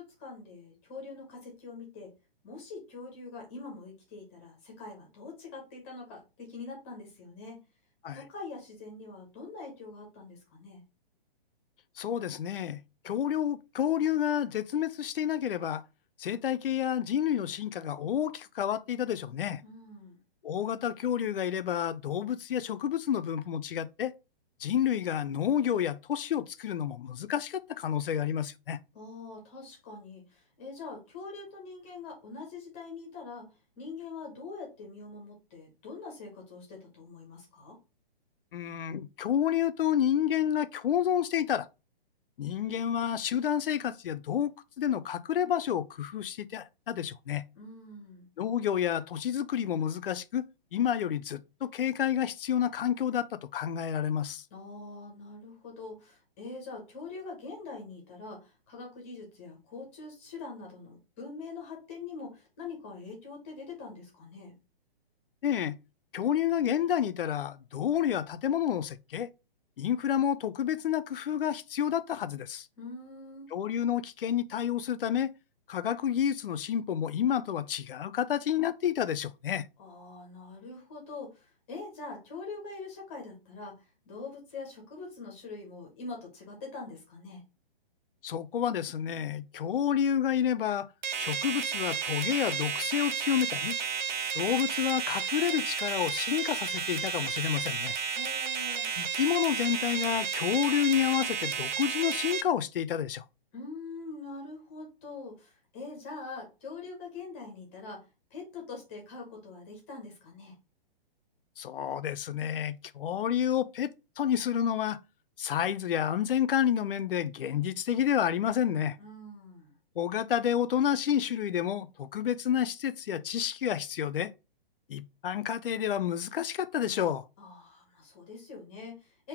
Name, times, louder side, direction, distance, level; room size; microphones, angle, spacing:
voice 1, 0.0-2.1 2.4-7.6 8.1-10.8 19.6-20.2 28.9-33.5 33.8-37.8 47.5-48.3 54.5-64.6 72.8-73.5 79.8-83.7 84.1-87.4 98.1-98.9 103.5-108.0 108.3-110.5 119.0-119.8 127.4-129.3, left 3 dB, 15° left, 0.8 m, -44 dB
voice 2, 12.0-12.8 13.0-15.8 16.2-19.6 20.4-24.1 24.6-28.8 38.5-41.7 42.4-47.4 48.4-54.4 65.4-65.8 66.1-69.3 69.8-72.7 73.5-75.3 75.7-79.6 88.2-90.9 91.2-93.8 94.3-97.9 99.0-103.2 111.6-113.9 114.2-115.0 115.4-119.0 120.0-124.3 124.9-127.2, left 9 dB, 65° left, 0.5 m, -29 dB
sound 1, 91.0-102.4, right 7 dB, 50° right, 0.6 m, -32 dB
3.6 x 2.7 x 4.6 m
hypercardioid pair, 175°, 29 cm